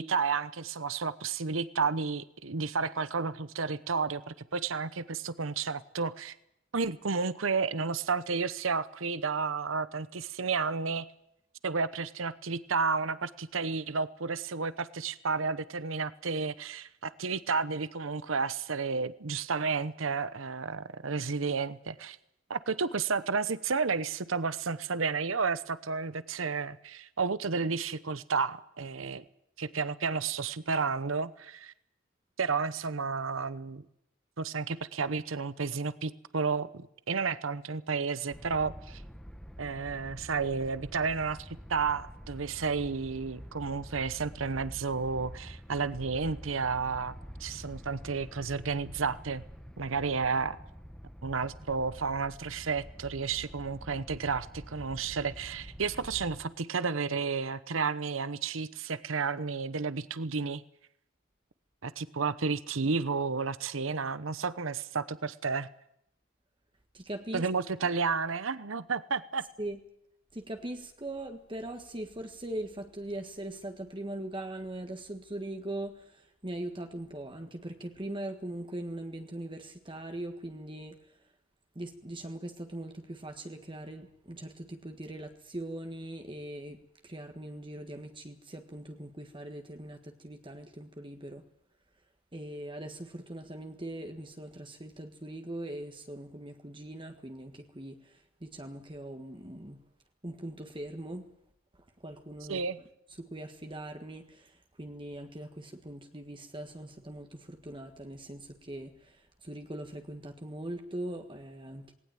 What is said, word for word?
e anche insomma sulla possibilità di, di fare qualcosa sul territorio, perché poi c'è anche questo concetto. Quindi comunque, nonostante io sia qui da tantissimi anni, se vuoi aprirti un'attività, una partita I V A, oppure se vuoi partecipare a determinate attività, devi comunque essere giustamente eh, residente. Ecco, tu questa transizione l'hai vissuta abbastanza bene. Io è stato invece, ho avuto delle difficoltà eh, che piano piano sto superando, però insomma, mh, forse anche perché abito in un paesino piccolo e non è tanto in paese, però eh, sai, abitare in una città dove sei comunque sempre in mezzo alla gente, a- ci sono tante cose organizzate, magari è un altro, fa un altro effetto, riesci comunque a integrarti, conoscere. Io sto facendo fatica ad avere, a crearmi amicizie, a crearmi delle abitudini, eh, tipo l'aperitivo, la cena, non so com'è stato per te. Ti Cose capisco, molto italiane. sì, ti capisco, però sì, forse il fatto di essere stata prima a Lugano e adesso a Zurigo mi ha aiutato un po', anche perché prima ero comunque in un ambiente universitario, quindi dis- diciamo che è stato molto più facile creare un certo tipo di relazioni e crearmi un giro di amicizie appunto con cui fare determinate attività nel tempo libero. E adesso fortunatamente mi sono trasferita a Zurigo e sono con mia cugina, quindi anche qui diciamo che ho un, un punto fermo, qualcuno Sì. su cui affidarmi, quindi anche da questo punto di vista sono stata molto fortunata, nel senso che Zurigo l'ho frequentato molto, eh, anche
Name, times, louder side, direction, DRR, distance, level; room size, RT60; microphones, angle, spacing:
voice 1, 0.0-6.4 6.7-11.1 11.6-22.2 22.5-29.2 29.6-31.7 32.4-33.8 34.4-39.0 39.6-49.4 49.8-50.6 51.2-60.6 61.8-65.7 67.3-69.4 102.5-102.8, right 5 dB, 80° right, 15 dB, 1.0 m, -32 dB
sound 1, 38.3-56.4, equal, 5° left, 1.4 m, -47 dB
voice 2, 66.9-67.4 69.6-69.8 70.3-76.0 76.4-80.9 81.7-86.8 87.0-90.0 90.2-91.4 92.3-97.9 98.4-99.8 100.2-101.2 102.0-102.6 103.3-104.2 104.8-108.9 109.4-111.9, right 1 dB, 25° right, 5 dB, 1.6 m, -40 dB
19.5 x 18.5 x 9.1 m, 0.76 s
head